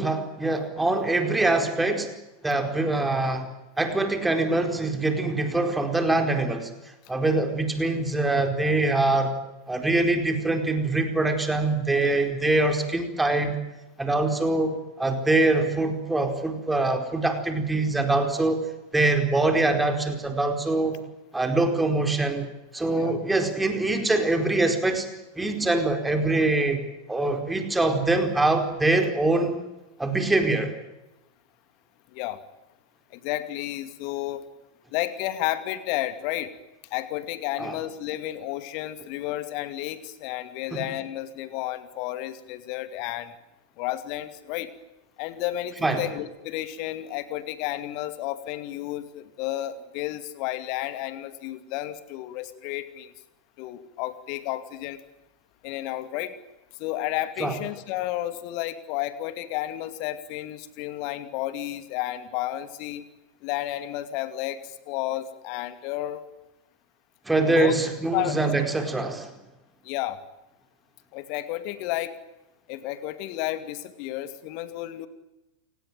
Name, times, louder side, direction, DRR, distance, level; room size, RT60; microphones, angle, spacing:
voice 1, 0.0-2.1 2.4-3.5 3.8-6.7 7.1-9.3 9.7-13.6 14.0-18.7 18.9-21.0 21.3-22.5 22.7-25.1 25.4-26.8 27.1-29.6 30.0-30.7 37.6-37.7 40.7-40.9 45.8-46.0 57.4-57.5 67.2-69.3, right 2 dB, 5° right, 5 dB, 4.5 m, -24 dB
voice 2, 33.1-34.4 34.9-36.5 36.9-43.3 43.8-44.7 45.2-53.1 53.6-55.0 55.6-56.3 56.8-63.0 63.4-64.6 64.9-66.2 67.4-67.7 68.1-68.5 69.8-70.2 71.1-72.2 72.7-75.1, left 14 dB, 45° left, 11 dB, 2.4 m, -32 dB
29.0 x 19.0 x 9.3 m, 0.96 s
figure-of-eight pair, 90°, 0 cm